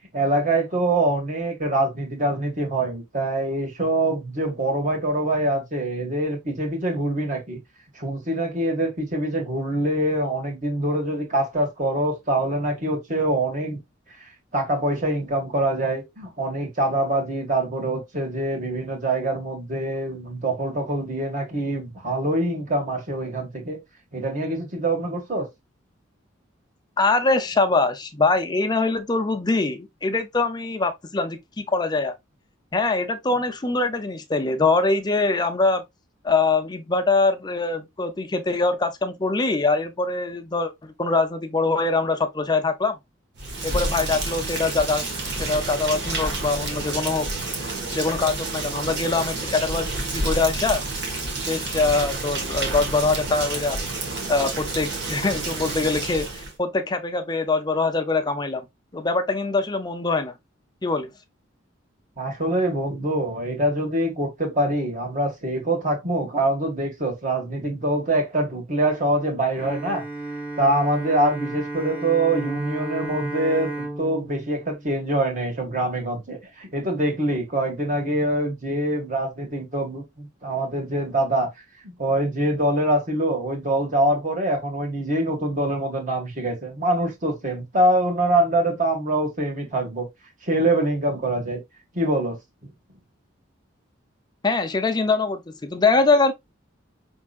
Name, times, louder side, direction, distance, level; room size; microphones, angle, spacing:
voice 1, 0.1-7.6 8.0-13.8 14.5-23.8 24.1-25.5 62.2-70.0 70.6-81.5 81.8-90.1 90.4-91.6 91.9-92.4, right 1 dB, 40° right, 1.8 m, -24 dB
voice 2, 27.0-32.1 32.7-35.8 36.2-43.0 43.6-45.0 45.4-47.3 47.6-50.8 51.5-53.8 54.3-58.6 58.9-60.3 60.8-61.1 94.4-96.3, left 3 dB, 20° left, 0.5 m, -23 dB
Rain, 43.3-56.5, right 2 dB, 55° right, 1.5 m, -29 dB
Bowed string instrument, 69.6-75.7, right 2 dB, 10° right, 1.0 m, -33 dB
5.4 x 3.5 x 2.4 m
head